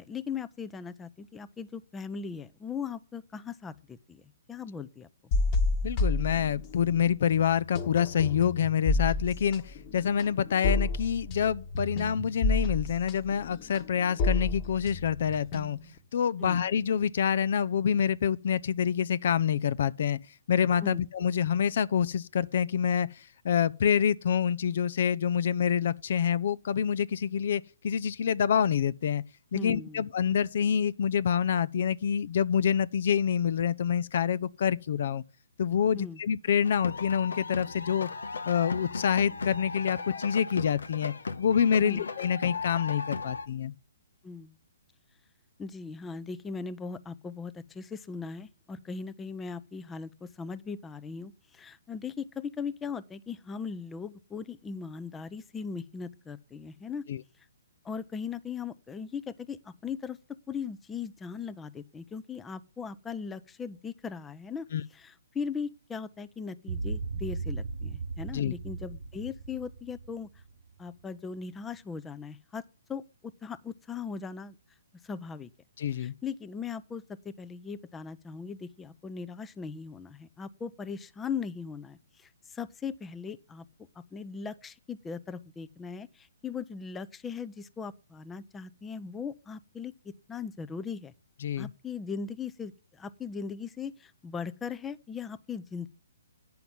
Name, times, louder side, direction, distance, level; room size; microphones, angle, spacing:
voice 1, 0.0-5.1 16.4-16.6 20.8-21.0 29.5-30.0 35.9-36.2 41.8-42.0 44.2-44.5 45.6-57.0 57.8-60.2 60.5-64.7 64.9-70.3 70.8-74.6 75.0-75.5 76.0-83.6 84.1-91.1 91.6-95.9, left 5 dB, 10° left, 0.5 m, -39 dB
sound 1, 5.3-7.0 7.3-16.0, left 2 dB, 30° left, 1.3 m, -30 dB
voice 2, 5.8-15.8 16.1-20.2 20.5-29.2 29.5-35.2 35.6-38.1 38.5-43.7 57.1-57.2 64.7-64.8 68.3-68.5 75.8-76.1 91.4-91.7, left 8 dB, 60° left, 0.5 m, -27 dB
sound 2, 36.6-43.5, left 4 dB, 85° left, 0.9 m, -37 dB
sound 3, 66.7-71.0, right 4 dB, 70° right, 0.7 m, -37 dB
9.4 x 5.8 x 7.0 m
hypercardioid pair, 145°, 0 cm